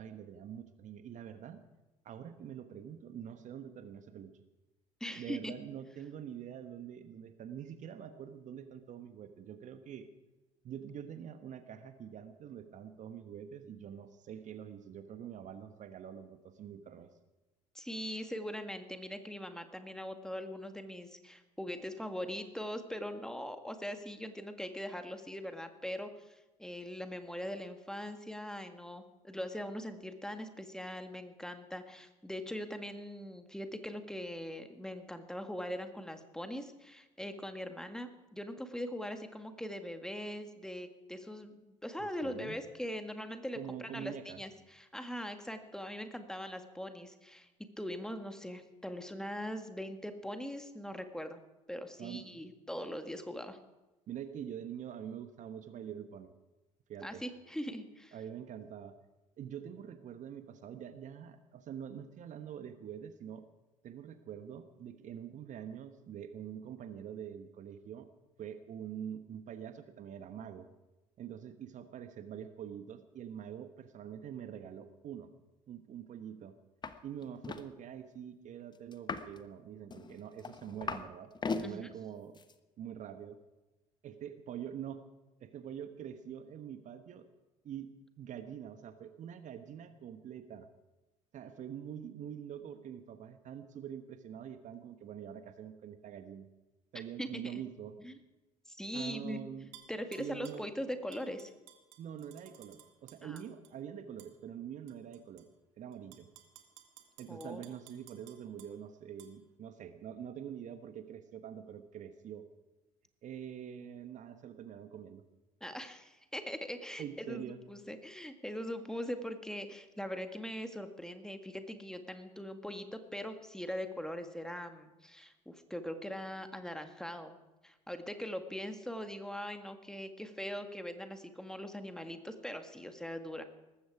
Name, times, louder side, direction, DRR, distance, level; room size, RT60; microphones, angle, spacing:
voice 1, 0.0-1.6 2.0-4.3 5.1-10.1 10.6-17.1 42.0-42.6 43.5-44.4 52.0-52.2 54.1-56.3 56.9-57.2 58.1-59.0 59.4-63.4 63.8-68.1 68.4-70.7 71.2-75.3 75.7-76.5 77.0-81.3 81.6-82.4 82.8-83.4 84.0-85.0 85.4-87.3 87.6-87.9 88.2-90.7 91.3-96.5 96.9-97.9 98.9-99.7 100.2-100.7 102.0-105.5 105.8-106.3 107.2-112.4 113.2-115.2 117.0-117.6, right 9 dB, 45° right, 10 dB, 1.2 m, -45 dB
voice 2, 5.0-5.5 17.7-51.4 51.7-53.6 57.0-58.2 81.6-81.9 97.2-97.6 98.0-98.2 98.7-99.4 99.9-101.5 103.2-103.4 107.3-107.6 115.6-117.4 117.7-127.3 127.6-133.4, equal, 5° left, 7 dB, 1.9 m, -41 dB
sound 1, 76.8-77.0 77.2-77.7 78.9-79.4 79.9-81.1 81.3-81.7 82.4-82.5, left 4 dB, 25° left, 1.2 m, -38 dB
Tap / Glass, 99.7-100.7 101.1-103.7 104.2-104.3 104.9-105.4 105.9-108.7 109.2-109.3, right 13 dB, 70° right, 1.8 m, -56 dB
19.5 x 15.0 x 4.9 m, 1.1 s
figure-of-eight pair, 60°, 18 cm